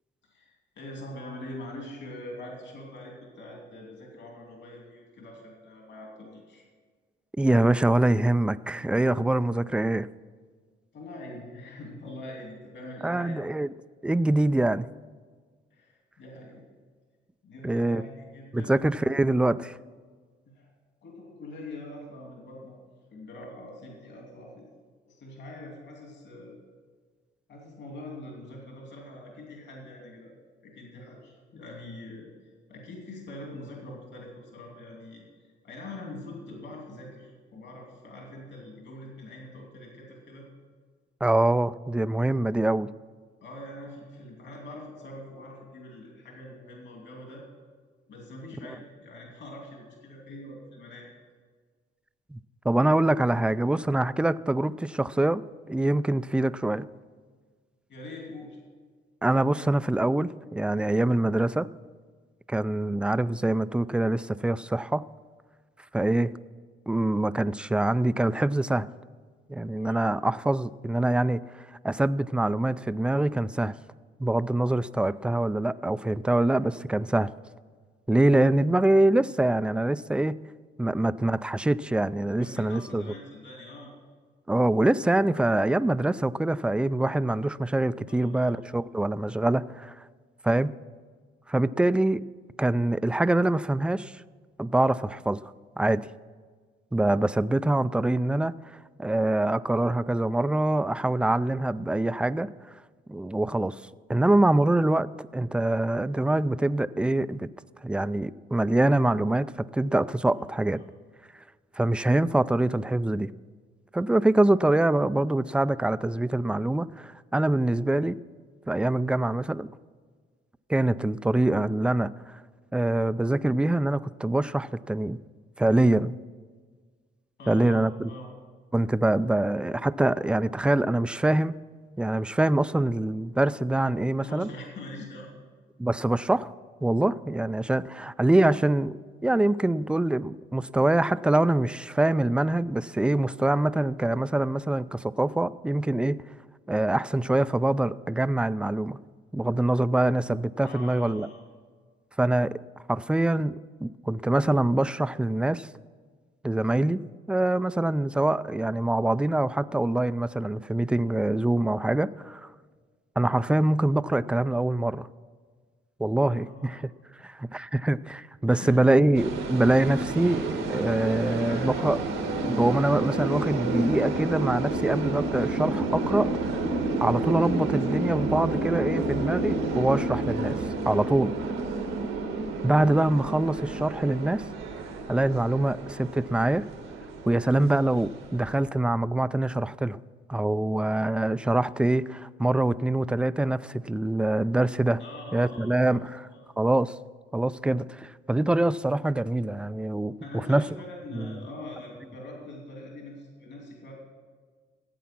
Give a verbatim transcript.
ايه يا صاحبي، عامل ايه؟ معلش، آه، ما عرفتش ارد عليك. كنت قاعد بذاكر وعامل الموبايل ميوت كده عشان آه، ما يعطلنيش. يا باشا ولا يهمك، ايه اخبار المذاكرة ايه؟ طلع عيني. طلع عيني، انت فاهم اه ده الحقيقة. ايه ايه الجديد يعني؟ دي حقيقة. دي مطلع إيه عيني جدا. بتذاكر في ايه دلوقتي؟ كتب كلية، اطلع من البطنة في الجراحة، سيبني اطلع في دي. بس مش عارف، حاسس حاسس موضوع المذاكرة ده بصراحة اكيد ليه حل يعني يا جدعان. اكيد ليه حل يعني. آه، اكيد في ستايلات مذاكرة مختلفة بصراحة يعني. اي نعم، انا المفروض بعرف اذاكر وبعرف، عارف انت الجملة من اين تؤكل الكتف كده. اه دي مهمة دي قوي. اه يعني انا في, في الامتحانات بعرف اتصرف وبعرف اجيب ال- الحاجه المهمه والجو ده. بس مفيش فايده يعني. ما اعرفش المشكله فيا ولا في المناهج. طب انا اقول لك على حاجة، بص انا هحكي لك تجربتي الشخصية يمكن تفيدك شوية. يا ريت قول. انا بص انا في الاول يعني ايام المدرسة كان عارف زي ما تقول كده لسه فيا الصحة، فايه م- ما كانش عندي، كان الحفظ سهل. يعني ان انا احفظ، ان انا يعني اثبت معلومات في دماغي كان سهل، بغض النظر استوعبتها ولا لا او فهمتها ولا لا، بس كان سهل. ليه؟ لان دماغي لسه، يعني انا لسه ايه، ما ما ما اتحشتش، يعني انا كان لسه في انا نضج لسه. زمان صدقني، اه. اه ولسه يعني في ايام مدرسه وكده، فايه الواحد ما عندوش مشاغل كتير اه بقى، لا اه. شغل ولا مشغله، فاهم؟ فبالتالي كان الحاجه اللي انا ما بفهمهاش بعرف احفظها عادي، ب- بثبتها عن طريق ان انا آه، اكررها كذا مره، احاول اعلمها باي حاجه وخلاص. انما مع مرور الوقت انت دماغك بتبدا ايه بت يعني مليانه معلومات، فبتبدا تسقط حاجات، فمش هينفع طريقه الحفظ دي. فبيبقى في كذا طريقه ب- برضو بتساعدك على تثبيت المعلومه. انا بالنسبه لي في ايام الجامعه مثلا كانت الطريقه اللي انا آه، بذاكر بيها ان انا كنت بشرح للتانيين فعليا. فعليا انا اه كنت اه. كنت ب... ب... حتى يعني تخيل انا مش فاهم، يعني أنا مش فاهم اصلا الدرس ده عن ايه مثلا، بشرح. ماليش دعوه. بس بشرحه والله. يعني عشان ليه؟ عشان يعني يمكن تقول مستواي، حتى لو انا مش فاهم المنهج، بس ايه مستواي عامه كمثلا مثلا كثقافه يمكن ايه آه، احسن شويه، فبقدر اجمع المعلومه بغض النظر بقى انا ثبتها في اه دماغي ولا اه لا. اه. فانا حرفيا كنت مثلا بشرح للناس، لزمايلي آه، مثلا سواء يعني مع بعضينا او حتى اونلاين مثلا في ميتنج زوم او حاجه، انا حرفيا ممكن بقرا الكلام لاول مره والله. اه. بس بلاقي بلاقي نفسي أه بقرا، بقوم انا مثلا واخد دقيقه كده مع نفسي قبل ما ابدا الشرح اقرا، على طول اربط الدنيا في بعض كده ايه في دماغي واشرح للناس على طول. بعد بقى ما اخلص الشرح للناس الاقي المعلومه ثبتت معايا. ويا سلام بقى لو دخلت مع مجموعة تانية شرحت لهم، أو آه، شرحت إيه مرة واتنين وتلاتة نفس الدرس ده، اه يا اه سلام. اه. خلاص خلاص كده. فدي طريقة الصراحة جميلة يعني، و... انا وفي فعلا نفس الوقت فعلا اه. آه، انا جربت الطريقه دي نفس بنفسي فعلا.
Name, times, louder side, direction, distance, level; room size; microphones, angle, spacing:
voice 1, 0.2-6.6 10.9-13.5 15.7-16.6 17.4-18.8 20.5-20.7 21.0-22.8 23.1-24.6 25.0-26.6 27.5-30.3 30.6-32.3 32.7-40.5 43.4-47.4 48.1-51.1 57.9-58.6 69.7-70.1 82.4-83.9 88.1-88.6 110.8-110.9 127.4-128.3 134.2-135.3 150.6-151.4 166.3-166.8 168.5-168.8 171.3-172.0 195.0-195.9 196.3-196.4 200.2-203.9, left 1 dB, 65° left, 2.9 m, -43 dB
voice 2, 7.4-10.1 13.0-13.7 14.0-14.9 17.6-18.0 18.5-19.8 41.2-42.9 52.3-52.4 52.7-56.9 59.2-61.7 62.5-65.1 65.9-66.3 66.9-68.9 69.5-73.7 74.2-77.3 78.1-80.4 80.8-83.0 84.5-89.9 90.4-90.7 91.5-92.2 92.6-94.2 94.6-95.4 95.8-96.1 96.9-102.5 103.1-103.8 104.1-107.5 107.8-110.8 111.8-113.3 113.9-118.2 118.7-119.7 120.7-122.4 122.7-125.2 125.6-126.2 127.5-127.9 128.7-131.6 132.0-134.5 135.8-136.5 136.8-139.0 139.2-146.2 146.7-149.0 149.3-151.3 152.2-152.6 152.9-155.7 156.4-157.0 157.3-162.5 163.2-165.1 166.0-166.9 167.2-172.0 172.5-176.3 177.0-181.3 182.6-184.4 185.1-186.7 187.3-190.0 190.3-195.0 195.3-196.2 196.6-197.0 197.3-200.1 200.5-200.6 201.1-201.4, right 1 dB, 5° right, 0.3 m, -24 dB
sound 1, 169.1-188.7, right 2 dB, 85° right, 2.0 m, -30 dB
15.0 x 8.4 x 5.9 m
cardioid pair, 90°, 20 cm